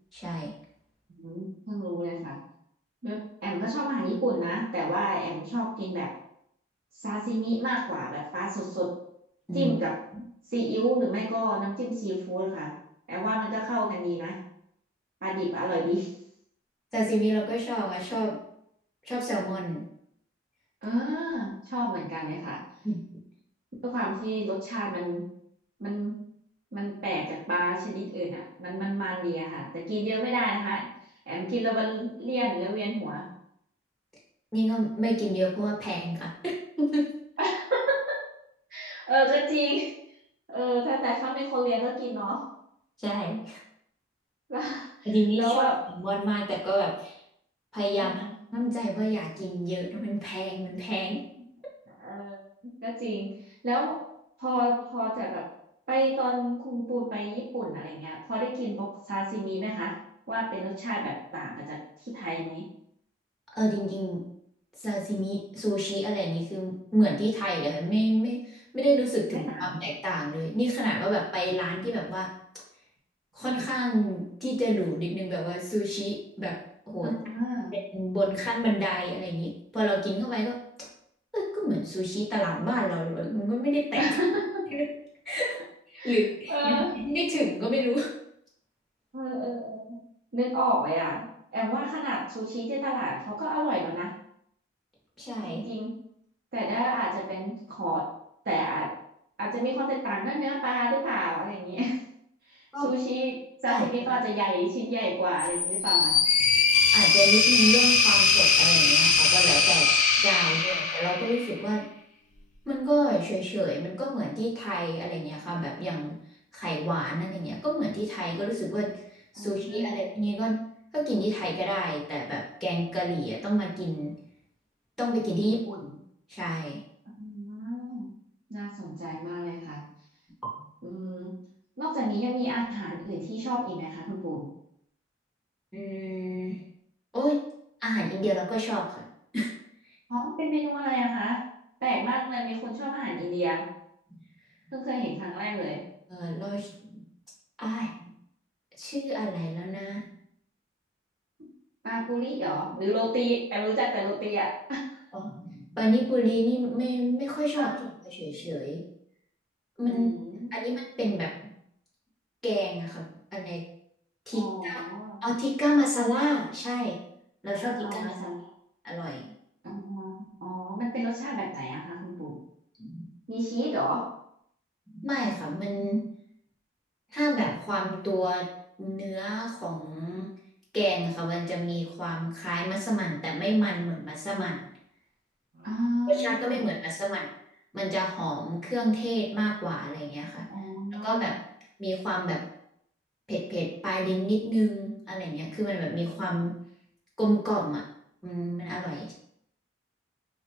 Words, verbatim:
ใช่อืมเพิ่งรู้เลยค่ะแล้วแอมก็ชอบอาหารญี่ปุ่นนะแต่ว่าแอมชอบกินแบบซาซิมิมากกว่าแบบปลาสดๆจิ้มกับอืมซีอิ๊วหรือไม่ก็น้ำจิ้มซีฟู้ดค่ะแอมว่ามันก็เข้ากันดีนะปลาดิบอร่อยดีซาซิมิเราก็ชอบอะชอบชอบแซลมอนเออชอบเหมือนกันเลยค่ะด้วยความที่รสชาติมันมันมันแปลกจากปลาชนิดอื่นอ่ะมันมันมันดีอะค่ะแต่กินเยอะไม่ได้นะคะแอมกินแล้วมันเลี่ยนแล้วเวียนหัว นี่ก็ไม่กินเยอะเพราะว่าแพงค่ะ เออก็จริงเออแต่แต่ถ้าเป็นคนเรียนก็กินเนาะใช่แล้วจริงๆนี่ชอบแล้วแบบแซลมอนมากแต่ก็แบบพยายามห้ามน้ำใจว่าอยากกินเยอะนะมันแพงมันแพงเออก็จริงแล้วพอพอจะแบบไปตอนคุณปูนไปญี่ปุ่นอะไรเงี้ยพอได้กินพวกซาซิมิไหมคะว่าเป็นรสชาติแบบต่างกันจากที่ไทยไหมเออจริงๆซาซิมิซูชิอะไรนี่คือเหมือนที่ไทยเลยค่ะไม่ไม่ไม่ได้รู้สึกถึงความไม่ต่างแตกต่างเลยนี่ขนาดว่าแบบไปร้านที่แบบว่าค่อนข้างที่จะหรูนิดนึงแบบว่าซูชิแบบโอ้โหอ่เป็นาบนขั้นบันไดอะไรอย่างนี้พอเรากินเข้าไปก็เออก็เหมือนซูชิตลาดบ้านเราเลยมันก็ไม่ได้แตกหรือเอหรืออ ไม่ถึงก็ไม่รู้เออเออเออนึกออกเลยอ่ะแอมว่าขนาดซูชิที่ตลาดเขาก็อร่อยแล้วนะใช่จริงๆแต่ได้อาจจะเป็นคอร์สแต่อาจอาจจะมีความแตกต่างเรื่องเนื้อปลาหรือเปล่าอะไรอย่างเงี้ย ก็ ซูชิซาก็อาซิมิจจะ ก็อาจจะใหญ่ชิ้นใหญ่กว่าอะไรอย่างนี้หรือเปล่าคะอาจจะนิดนึงเรื่องความสดอะไรอย่างเงี้ยค่ะก็แล้วแต่เจ้าด้วยแต่เราก็รู้สึกว่ามันก็เฉยๆมันก็เหมือนที่ไทยอะไรเงี้ยค่ะแบบอย่างไข่หวานอะไรเงี้ยก็เหมือนที่ไทยก็รู้สึกว่าซูชิอะไรพวกนี้ก็ก็กินที่ไทยก็ได้แต่แบบแกงกะหรี่อะต้องมากินต้องไปกินที่ญี่ปุ่นใช่อ่าน่าสนใจมากเลยค่ะอืมนอกจากนี้ยังมีอาหารอื่นที่ชอบอีกไหมคะคุณปูนอืมโอ้ยอาหารอินเดียเราก็ชอบค่ะ อ๋อเป็นเมนูอะไรอะคะแปลกมากเลยมีคนชอบอาหารอินเดียเพิ่งเคยเห็นครั้งแรกเลย เออเราอ้ายชื่ออะไรแล้วนะ ปาปุริเหรอหรือโรตีแอมรู้จักแต่โรตีอ่ะ อ๋อปานิปุรีนี่ไม่ไม่ค่อยชอบกินเฉยๆมันอือันนี้มมันเป็นแบบแกงอะค่ะอะไรทิอ๋กก้าออ๋อทิกก้ามาซาล่าใช่เราชอบทิกก้ามาซาล่าอร่อยอ๋ออ๋อมันเป็นรสชาติแบบไหนอะคะคุณปู่มีชีสเหรอไม่ค่ะมันถ้าแบบความตัวเนื้อของแกงอะค่ะมันจะมีความคล้ายมัสมั่นแต่ไม่มันเหมือนมัสมั่นอ่รสชาาติก็ไม่เหมือนมัสมั่นมันจะหอมเครื่องเทศมากกว่าอะไรเงี้ยค่ะอ๋แล้วก็อแบบมีความแบบเผ็ดเผ็ดปลายลิ้นนิดนึงอะไรเงี้ยคือมันแบบมีความกลมกล่อมอ่ะอืมมันอร่อย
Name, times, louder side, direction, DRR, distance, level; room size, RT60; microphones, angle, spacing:
voice 1, 0.1-0.5 9.5-9.8 10.1-10.2 16.9-18.4 19.0-19.8 22.8-23.0 34.5-37.0 43.0-43.6 45.0-47.2 47.7-48.2 48.5-51.2 63.5-64.2 64.8-72.3 73.3-76.6 76.9-77.1 77.7-80.5 81.3-84.0 84.7-84.8 85.3-85.6 85.9-88.1 95.2-95.6 102.7-102.9 103.7-104.1 106.9-109.9 110.2-111.9 112.7-116.2 116.5-120.6 120.9-124.1 125.0-125.8 126.3-126.8 130.6-130.7 135.7-136.6 137.1-137.4 137.8-139.0 139.3-139.5 144.1-144.2 146.1-147.0 147.6-148.1 148.8-150.0 155.1-158.8 159.8-160.1 160.5-161.5 162.4-163.6 164.3-164.8 165.2-167.0 167.4-168.1 168.8-169.3 172.8-173.1 174.9-176.1 177.1-178.5 178.8-180.3 180.7-184.7 186.1-187.3 187.7-190.4 190.9-191.4 191.8-192.4 193.3-196.6 197.2-197.8 198.2-199.1, equal, ahead, -5 dB, 0.6 m, -29 dB
voice 2, 1.2-2.4 3.0-6.1 7.0-8.9 9.5-9.9 10.5-12.7 13.1-14.4 15.2-16.1 20.8-22.6 23.8-25.2 25.8-26.2 26.7-30.9 31.3-33.3 37.4-38.2 38.7-39.9 40.5-42.4 44.5-45.1 45.3-45.8 48.0-48.3 52.0-54.0 54.4-55.4 55.9-59.9 60.3-62.6 69.3-69.8 77.0-77.7 84.0-84.6 86.0-86.2 86.5-86.9 89.1-89.8 90.3-91.2 91.5-94.1 95.4-95.9 96.5-98.1 98.5-98.9 99.4-102.0 102.5-103.4 103.6-106.2 110.7-110.8 119.3-120.0 125.4-126.0 127.2-128.1 128.5-129.9 130.8-131.3 131.8-134.5 140.1-141.4 141.8-143.6 144.7-145.8 151.8-155.0 157.6-157.8 159.9-160.5 164.3-165.2 167.5-168.4 169.6-172.4 173.3-174.0 185.5-186.7 190.5-191.3, right 1 dB, 55° right, -6 dB, 0.6 m, -30 dB
sound 1, 105.4-111.6, left 5 dB, 45° left, 0.4 m, -21 dB
3.3 x 2.1 x 2.9 m, 0.71 s
head